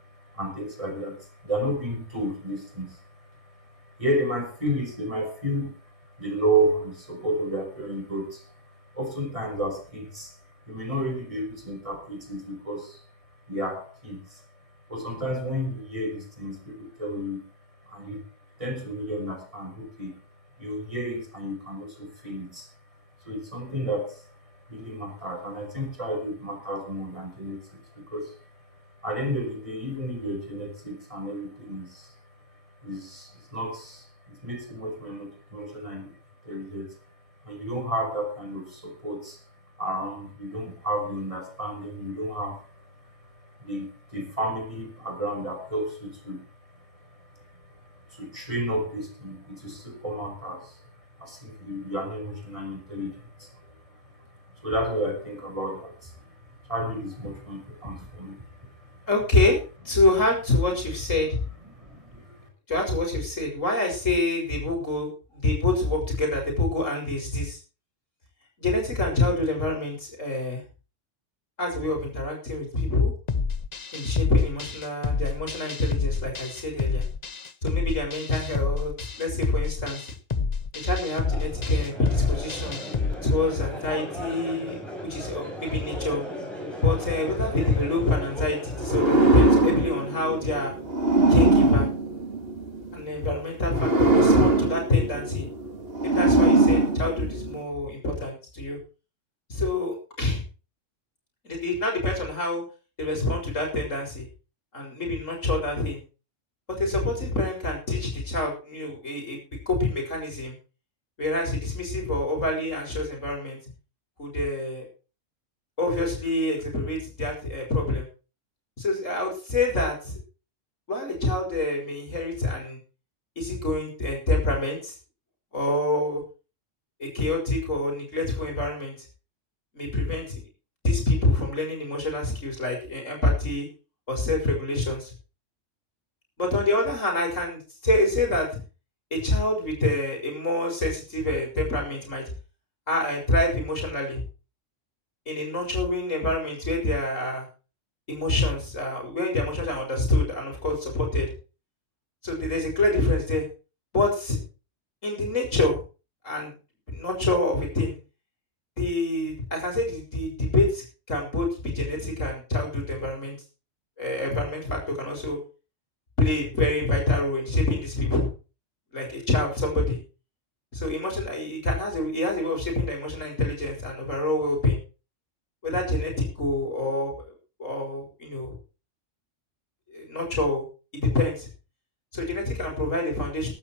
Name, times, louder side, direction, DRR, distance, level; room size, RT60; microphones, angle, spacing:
voice 1, 0.3-3.0 4.0-5.8 6.2-8.5 8.9-10.3 10.7-13.0 13.5-14.4 14.9-17.4 17.9-18.2 18.6-20.2 20.6-22.7 23.2-24.3 24.7-28.3 29.0-32.1 32.8-36.2 36.4-37.0 37.4-39.4 39.8-42.7 43.6-46.5 47.4-47.6 48.1-50.8 51.2-53.8 54.6-56.3 56.6-59.1 61.8-62.5, right 1 dB, 25° right, 2 dB, 6.1 m, -31 dB
voice 2, 59.1-59.6 59.9-61.4 62.7-67.6 68.6-70.6 71.6-73.1 73.9-77.0 77.6-80.1 80.7-82.8 83.2-86.2 86.8-90.7 91.3-91.9 92.9-95.5 96.0-98.8 99.5-100.4 101.4-102.6 103.0-104.3 104.7-106.0 106.8-109.4 109.7-110.5 111.2-113.6 114.2-114.9 115.8-118.1 118.8-120.2 120.9-122.8 123.4-124.9 125.5-126.2 127.0-128.9 129.7-130.4 130.8-133.7 134.1-135.1 136.4-138.6 139.1-142.2 142.9-144.2 145.3-147.5 148.1-151.3 152.2-153.5 153.9-154.4 155.0-155.8 156.2-156.5 156.9-158.0 158.8-163.4 164.0-165.4 166.2-168.3 168.9-170.0 170.7-174.8 175.6-177.3 177.6-178.6 179.9-180.6 180.9-181.5 182.1-183.5, left 2 dB, 85° left, 1 dB, 7.0 m, -26 dB
sound 1, 73.3-83.1, left 5 dB, 35° left, 1.0 m, -29 dB
Crowd, 81.1-91.2, equal, ahead, 7.3 m, -38 dB
sound 2, 88.8-93.0 93.7-97.6, right 2 dB, 50° right, 2.8 m, -21 dB
16.0 x 12.0 x 4.8 m, 0.34 s
omnidirectional pair, 1.3 m